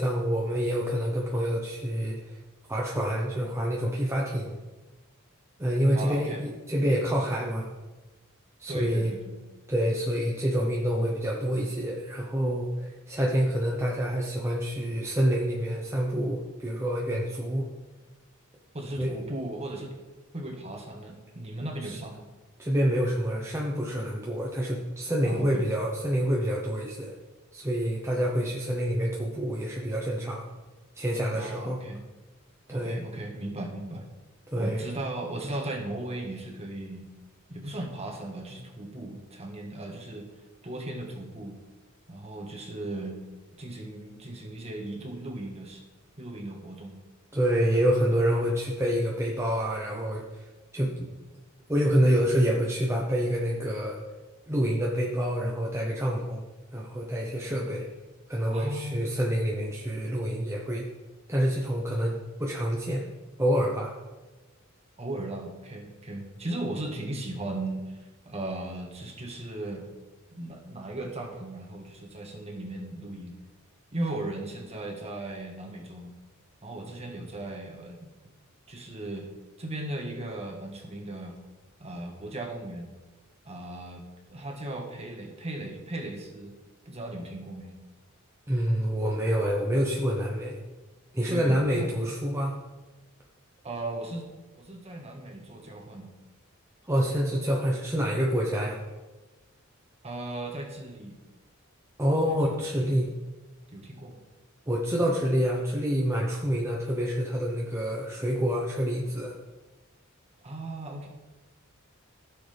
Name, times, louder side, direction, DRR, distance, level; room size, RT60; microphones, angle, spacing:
voice 1, 0.0-2.4 2.7-4.6 5.6-7.7 8.6-9.1 9.7-17.7 19.0-19.2 21.8-21.9 22.6-27.1 27.5-30.4 31.0-31.8 32.7-33.0 34.5-34.8 47.3-51.0 51.7-54.0 54.5-56.4 56.7-57.9 58.3-60.9 61.3-63.1 63.4-63.9 88.5-90.6 91.1-92.6 96.9-98.8 102.0-103.1 104.7-109.4, equal, 15° right, -3 dB, 0.9 m, -27 dB
voice 2, 6.0-6.4 8.7-9.4 18.7-20.0 20.3-22.3 25.2-25.7 31.3-32.0 32.7-34.1 34.5-37.1 37.5-40.3 40.6-41.6 42.1-43.2 43.6-45.8 46.2-47.0 58.5-59.2 65.0-69.9 70.3-73.3 73.9-76.1 76.6-78.1 78.7-79.3 79.6-81.4 81.8-82.9 83.4-84.0 84.3-86.6 86.9-87.8 91.3-91.9 93.6-94.2 94.6-96.1 100.0-101.2 102.3-102.4 102.8-103.0 103.7-104.2 110.4-111.1, right 1 dB, 30° right, 1 dB, 1.6 m, -37 dB
15.5 x 6.4 x 3.4 m, 1.2 s
head